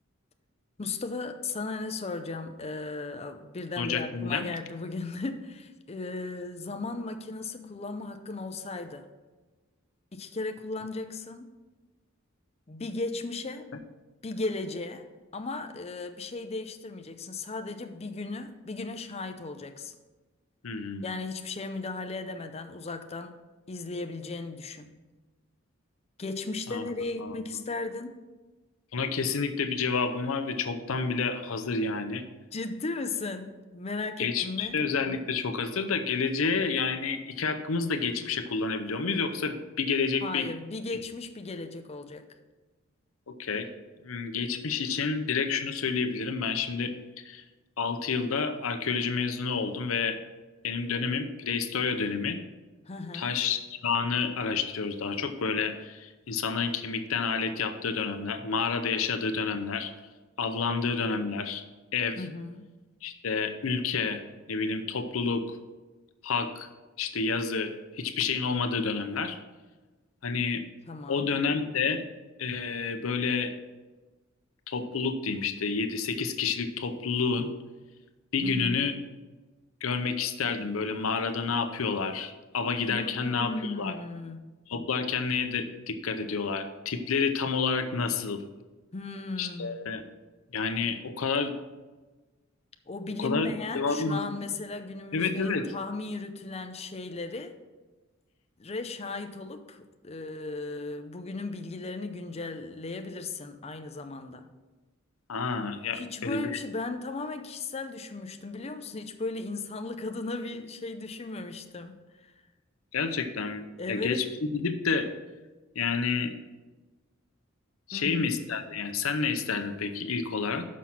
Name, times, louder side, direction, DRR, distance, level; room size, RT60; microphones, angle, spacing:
voice 1, 0.8-9.1 10.1-11.5 12.7-13.7 14.2-15.1 15.3-20.0 21.0-23.4 23.7-24.9 26.2-28.1 32.5-34.8 40.2-42.3 52.9-53.4 62.1-62.6 70.9-71.3 78.4-78.9 82.8-84.5 88.9-89.8 92.9-97.5 98.6-104.5 105.9-112.3 113.8-114.2 117.9-118.3, left 3 dB, 30° left, 8 dB, 0.5 m, -36 dB
voice 2, 3.8-4.5 20.6-21.1 26.7-26.8 27.2-27.4 28.9-32.2 34.2-40.5 43.3-43.7 44.0-46.9 47.2-47.4 47.8-50.2 50.6-52.4 53.1-59.9 60.4-61.6 61.9-62.3 63.0-64.2 64.5-65.6 66.2-66.7 67.0-69.4 70.2-70.6 71.1-72.0 72.4-73.5 74.7-77.5 78.3-78.9 79.8-83.9 84.7-88.4 89.4-90.0 90.5-91.5 93.2-93.5 93.7-94.4 95.1-95.7 105.3-106.6 112.9-115.1 115.7-116.3 117.9-120.6, left 5 dB, 80° left, 7 dB, 0.7 m, -29 dB
6.2 x 5.9 x 5.6 m, 1.2 s
head